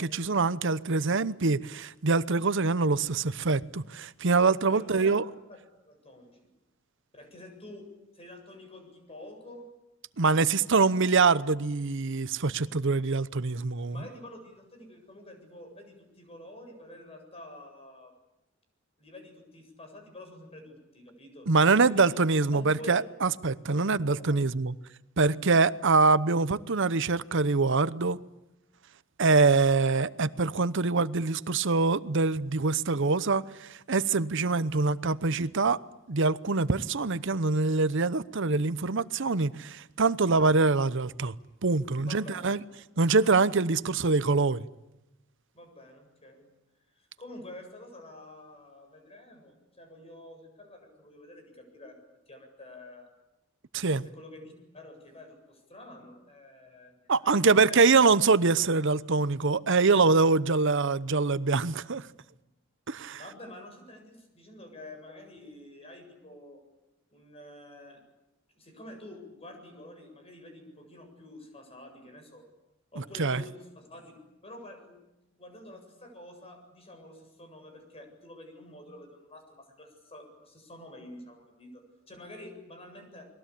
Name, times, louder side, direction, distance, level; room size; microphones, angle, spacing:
voice 1, 0.0-5.2 10.2-13.9 21.5-24.8 25.2-28.2 29.2-35.8 36.1-41.4 41.6-42.6 43.0-44.6 53.7-54.0 57.1-62.0 62.9-63.2 73.0-73.4, right 4 dB, 65° right, 0.9 m, -24 dB
voice 2, 4.7-5.2 5.5-5.6 5.9-6.4 7.1-7.9 8.1-9.6 13.9-18.1 19.0-21.5 21.8-22.1 22.4-23.0 23.4-23.5 23.8-24.4 42.1-42.6 45.5-46.5 47.0-51.9 52.3-53.1 54.1-58.0 63.1-66.6 67.1-68.0 68.5-72.4 72.9-74.1 74.4-75.0 75.3-83.3, left 1 dB, 30° left, 7.7 m, -48 dB
30.0 x 21.5 x 8.5 m
head